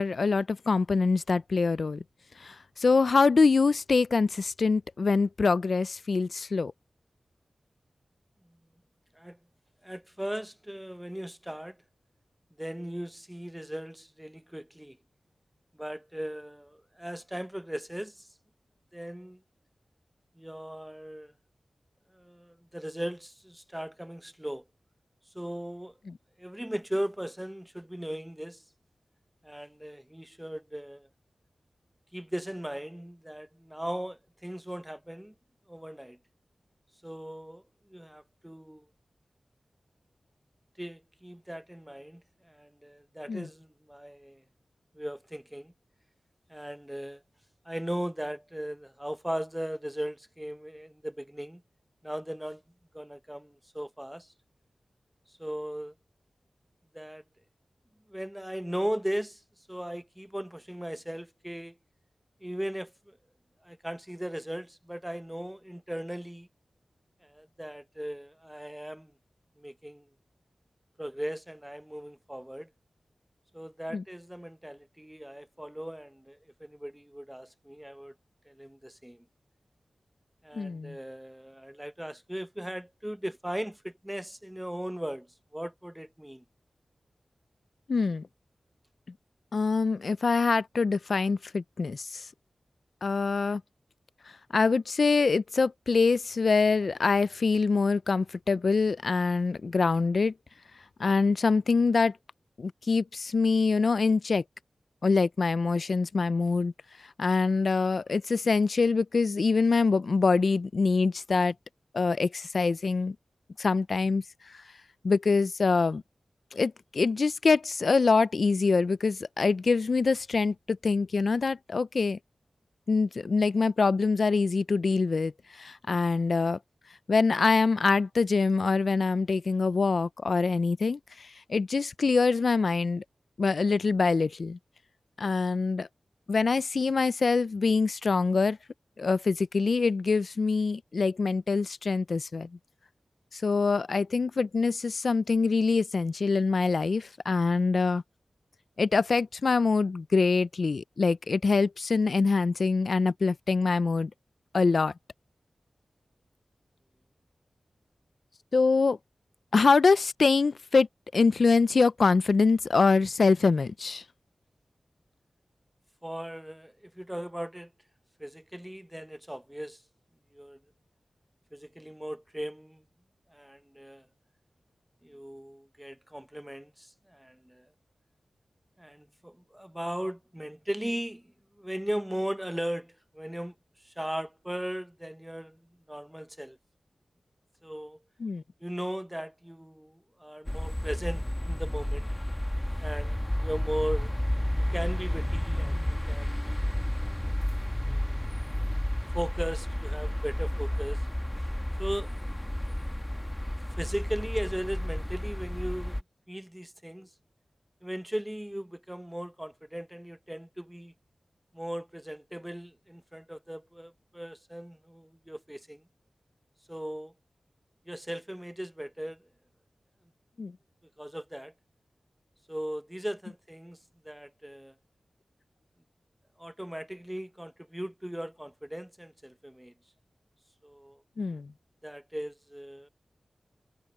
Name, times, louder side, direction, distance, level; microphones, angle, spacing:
voice 1, 0.0-2.0 2.4-6.7 43.3-43.5 73.9-74.0 80.5-81.0 87.9-88.3 89.5-92.3 93.0-93.6 94.5-100.3 101.0-102.1 102.6-104.4 105.0-106.7 107.2-111.5 111.9-113.2 113.6-114.2 114.5-114.6 115.0-116.0 116.5-122.2 122.9-126.6 127.1-133.0 133.4-134.6 135.2-135.9 136.3-138.6 139.0-142.5 143.3-148.0 148.8-154.1 154.5-154.9 158.5-159.0 159.5-160.9 161.1-164.0 188.2-188.4 220.4-220.5 231.2-231.5, left 4 dB, 70° left, 0.4 m, -25 dB
voice 2, 9.8-11.8 12.6-15.0 15.7-18.3 18.9-19.4 20.4-21.3 22.1-24.6 25.3-26.0 26.4-28.6 29.4-31.1 32.1-35.3 35.7-36.2 37.0-37.6 37.9-38.9 40.8-44.4 44.9-45.7 46.5-47.2 47.7-51.6 52.0-52.6 52.9-54.3 55.4-55.9 56.9-57.2 58.1-59.4 59.7-61.8 62.4-63.2 63.6-66.5 67.2-69.1 69.6-70.0 71.0-72.7 73.5-78.1 78.5-79.2 80.4-86.4 166.0-167.7 168.2-169.8 170.3-170.6 171.5-172.8 173.3-174.1 175.0-177.7 178.8-183.5 183.8-186.6 187.6-188.0 188.6-192.1 192.8-194.1 194.6-196.7 197.8-198.3 199.1-201.0 201.8-202.1 203.8-206.0 206.3-207.1 207.8-210.9 211.5-215.8 216.7-217.1 217.9-219.3 221.0-221.5 222.5-223.8 224.0-224.7 226.4-229.7 230.6-231.0 231.8-232.9, equal, 10° right, 0.8 m, -38 dB
sound 1, 190.5-206.0, left 1 dB, 10° left, 1.2 m, -31 dB
wide cardioid pair, 80°, 0 cm